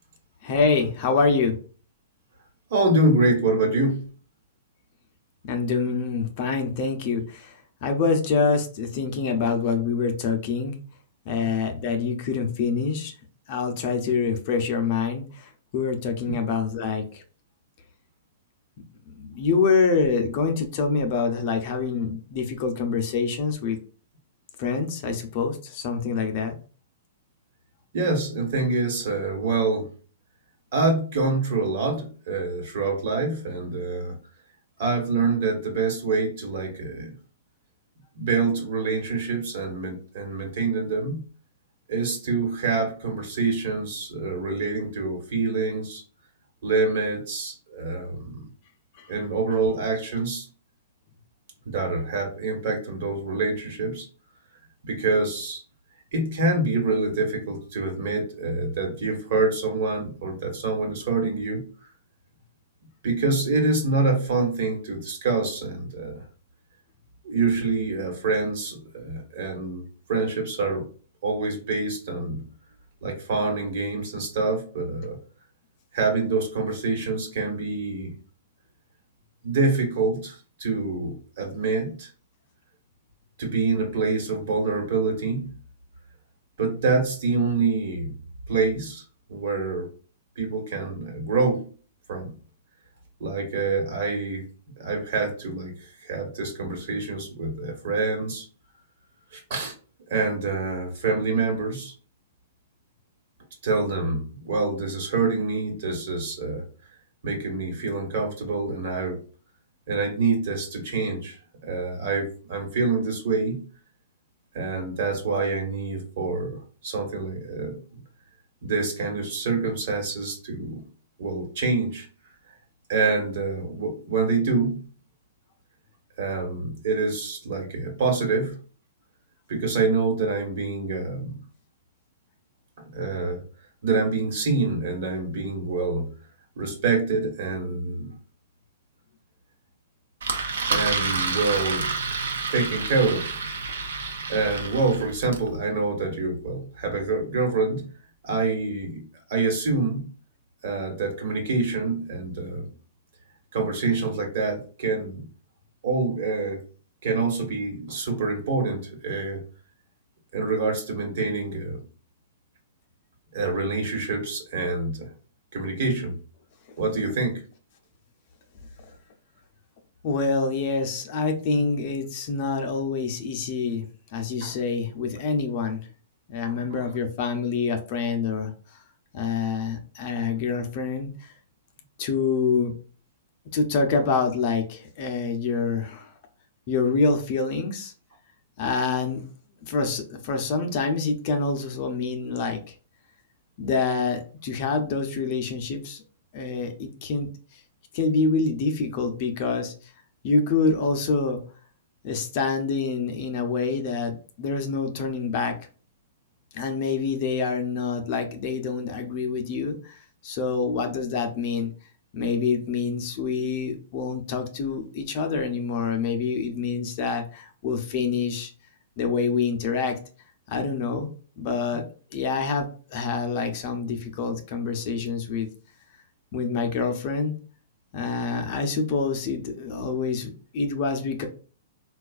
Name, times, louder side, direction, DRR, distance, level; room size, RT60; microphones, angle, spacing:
voice 1, 0.4-1.6 5.4-10.8 11.3-13.1 13.5-17.2 19.2-23.8 24.6-26.6 49.0-49.1 170.0-173.9 174.1-175.8 176.3-178.5 179.1-181.3 182.0-182.7 183.5-186.1 186.7-187.9 188.6-189.2 189.6-192.6 193.6-196.0 196.3-197.3 197.9-199.7 200.2-201.4 202.0-205.5 206.5-211.7 212.1-218.5 219.0-219.9 220.5-221.1 221.4-221.8 222.1-225.5 226.3-227.3 227.9-231.3, left 4 dB, 35° left, 5 dB, 0.4 m, -26 dB
voice 2, 2.7-4.1 16.2-16.3 27.9-29.9 30.7-34.1 34.8-37.1 38.2-41.2 41.9-46.0 46.6-48.5 49.1-50.5 51.7-54.1 54.8-55.6 56.1-61.7 63.0-66.2 67.2-69.8 70.1-70.8 71.2-72.4 73.0-75.2 75.9-78.1 79.4-82.1 83.4-85.6 86.6-88.1 88.5-89.0 89.3-89.9 90.4-91.7 92.1-92.3 93.2-94.5 94.8-98.4 99.3-99.7 100.1-101.9 103.6-106.6 107.2-109.2 109.9-113.6 114.5-118.0 118.6-120.8 121.2-122.1 122.9-124.9 126.2-128.6 129.5-131.4 132.9-133.4 133.8-136.1 136.6-138.1 140.7-141.9 142.5-143.3 144.3-147.9 148.2-150.1 150.6-152.7 153.5-155.3 155.8-156.6 157.0-159.4 160.3-161.8 163.3-165.1 165.5-166.2 166.8-167.4 174.4-174.6, right 3 dB, 50° right, 3 dB, 1.1 m, -26 dB
Engine, 140.2-145.5, right 4 dB, 90° right, 0.7 m, -29 dB
4.1 x 2.3 x 2.4 m, 0.39 s
hypercardioid pair, 170°, 0 cm